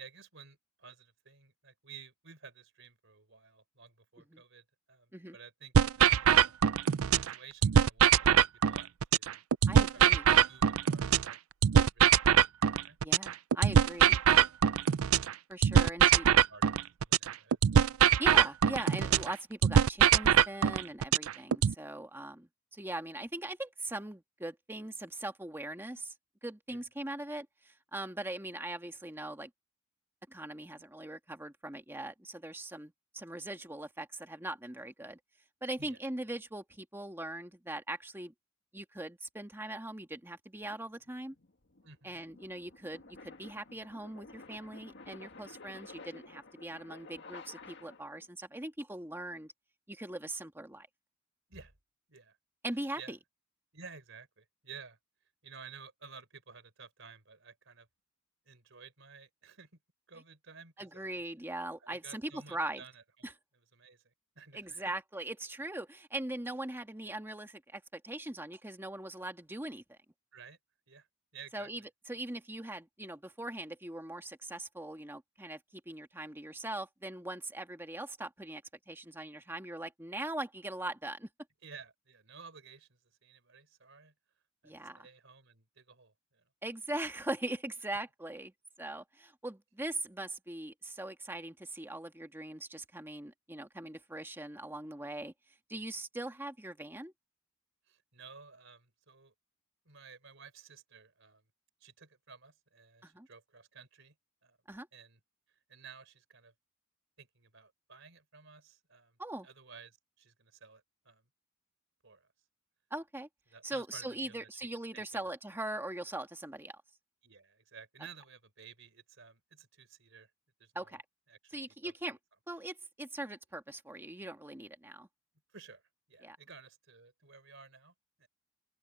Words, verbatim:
I guess one positive thing, like, we we've had this dream for a while, long before Mhm. COVID, um, Mhm. but I think the situation that will be fun to I try to agree. move into our state really quickly, right? Yeah, I agree. For sure, and to Gardens in the neighborhood. Yeah, yeah, and lots of people got chickens then and everything. So, um, so yeah, I mean, I think I think some good things, some self-awareness, good things Yeah. came out of it. Um, but I mean, I obviously know like economy hasn't really recovered from it yet. So there's some some residual effects that have not been very good. But I think Yeah. individual people learned that actually you could spend time at home. You didn't have to be out all the time. Mhm. And you know, you could you could be happy at home with your family and your close friends. You didn't have to be out among big groups of people at bars and stuff. I think people learned you could live a simpler life Yeah. Yeah. and be Yeah. happy. Yeah, exactly. Yeah. You know, I know a lot of people had a tough time, but I kind of enjoyed my COVID time because I Agreed. Yeah. I I got some so people much done thrived. at home. It was amazing. I know. Exactly. It's true. And then no one had any unrealistic expectations on you because no one was allowed to do anything. Right? Yeah. Yeah, So exactly. even so even if you had, you know, beforehand, if you were more successful, you know, kind of keeping your time to yourself, then once everybody else stopped putting expectations on your time, you're like, now I can get a lot done. Yeah. Yeah. No obligations to see anybody. Sorry. I had to Yeah. stay home and dig a hole, you know. Exactly, exactly. So, well, this must be so exciting to see all of your dreams just coming, you know, coming to fruition along the way. Do you still have your van? No, um, so my my wife's sister, um, she took it from us and she Uh-huh. drove cross country, um, Uh-huh. and and now she's kind of thinking about buying it from us. Um, Oh, otherwise, she's gonna sell it um, for us. okay. So that that was So part of so the deal either that so she could you'll either take sell over. it to her or you'll sell it to somebody else. Yeah, exactly. Now that Okay. we have a baby, it's um it's a two seater. There's Okay. no So extra you c- you seatbelts. can't So well, it's it served its purpose for you. You don't really need it now. for sure, yeah, Yeah. it got us to to where we are now.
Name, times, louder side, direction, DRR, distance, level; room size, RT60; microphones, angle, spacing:
voice 1, 0.0-6.6 7.1-9.4 9.9-10.1 10.5-11.4 11.7-12.3 12.6-13.0 14.4-14.5 15.8-17.6 17.9-18.0 26.7-26.8 35.8-36.0 41.8-42.2 51.5-51.7 52.1-52.4 53.0-53.1 53.7-55.0 55.4-57.9 58.4-59.7 60.1-61.2 61.8-63.3 63.7-64.8 70.3-70.6 70.9-71.1 71.3-71.9 81.6-84.1 84.6-86.4 97.9-99.3 99.8-101.4 101.8-104.1 104.4-104.6 104.9-105.2 105.7-106.5 107.2-111.3 112.0-112.3 113.5-114.5 114.9-115.0 117.2-120.3 120.6-121.0 121.3-121.9 125.5-125.8 126.1-128.3, right 5 dB, 65° right, 4.5 m, -54 dB
sound 1, 5.7-7.3 7.6-11.3 11.6-15.3 15.6-19.3 19.6-21.7, right 8 dB, 85° right, 0.5 m, -23 dB
voice 2, 9.7-10.3 13.0-14.2 15.5-16.3 18.2-26.1 26.4-29.5 30.3-35.2 35.6-38.3 38.7-41.3 42.0-49.5 49.9-50.9 52.6-53.2 60.8-62.8 63.2-63.3 64.5-70.0 71.5-81.3 84.6-85.1 86.6-88.5 88.8-95.3 95.7-97.1 103.0-103.3 104.7-104.9 109.2-109.5 112.9-113.3 113.6-116.7 120.7-121.0 121.5-122.2 122.5-125.1 126.2-126.4, right 1 dB, 10° right, 1.6 m, -41 dB
sound 2, 40.7-48.3, left 3 dB, 55° left, 1.9 m, -52 dB
open air
head